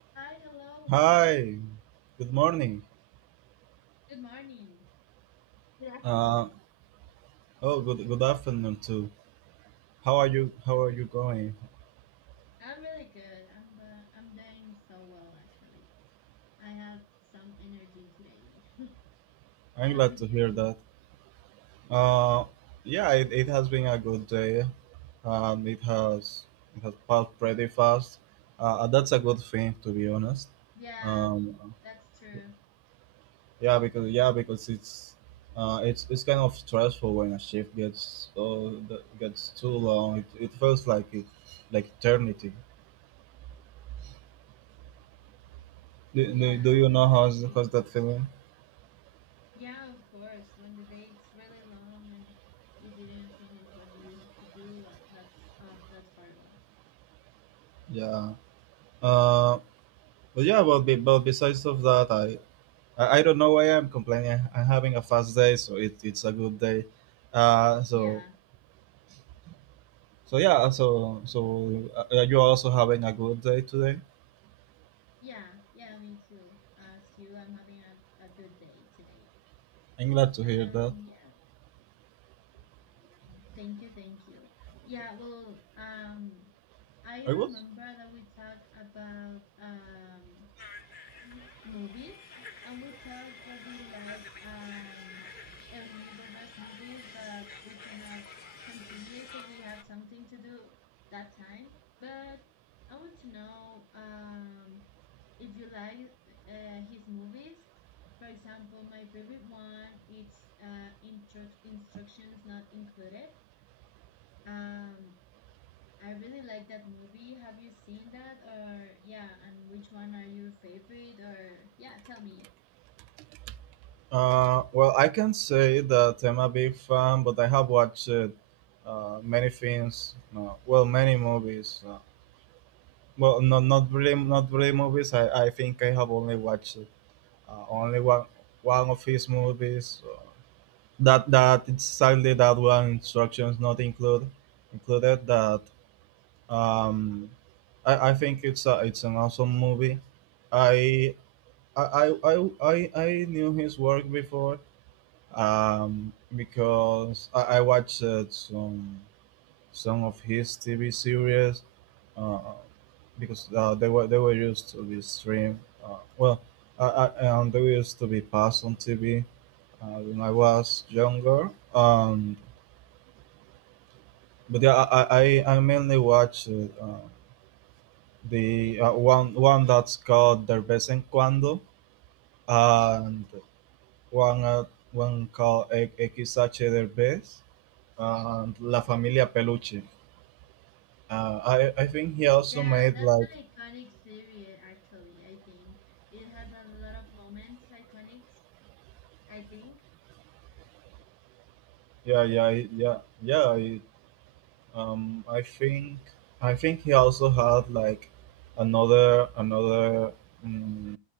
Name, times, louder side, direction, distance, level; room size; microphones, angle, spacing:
voice 1, 0.1-1.3 4.1-4.8 5.8-6.4 10.8-10.9 12.6-15.8 16.6-17.0 17.3-19.0 19.8-20.7 30.7-31.4 31.8-32.5 46.3-47.7 49.5-52.3 52.8-55.3 55.6-56.6 67.9-68.3 75.2-79.3 80.4-81.3 82.5-82.6 83.0-86.5 87.0-90.8 91.2-95.3 95.7-100.7 101.1-101.7 102.0-102.4 102.9-104.8 105.4-107.6 108.2-113.3 114.4-115.2 116.0-122.5 192.5-198.4 199.3-199.8, left 8 dB, 45° left, 1.5 m, -47 dB
voice 2, 0.9-1.7 2.2-2.8 6.1-6.5 7.6-9.1 10.0-11.5 19.8-20.7 21.9-22.5 22.9-24.7 25.2-26.4 26.8-28.1 28.6-30.4 31.0-31.5 33.6-35.1 35.6-41.2 41.7-42.5 46.1-48.3 57.9-58.4 59.0-59.6 60.4-62.4 63.0-66.8 67.3-68.2 70.3-74.0 80.0-80.9 87.3-87.5 124.1-128.3 128.9-132.0 133.2-136.8 137.5-138.3 138.6-140.2 141.0-144.3 144.9-145.6 146.5-147.3 147.8-150.0 150.5-151.1 151.8-154.6 155.3-159.0 159.7-161.6 162.2-162.6 163.2-166.4 166.8-169.2 169.8-172.4 174.5-177.1 178.2-181.6 182.5-183.4 184.1-184.7 184.9-187.2 188.0-189.9 191.1-193.3 202.1-203.8 204.7-206.0 206.4-208.0 208.6-210.1 210.4-211.0, right 19 dB, 45° right, 0.4 m, -24 dB
sound 1, 90.6-99.8, left 5 dB, 30° left, 0.8 m, -49 dB
8.9 x 8.1 x 3.0 m
supercardioid pair, 135°, 33 cm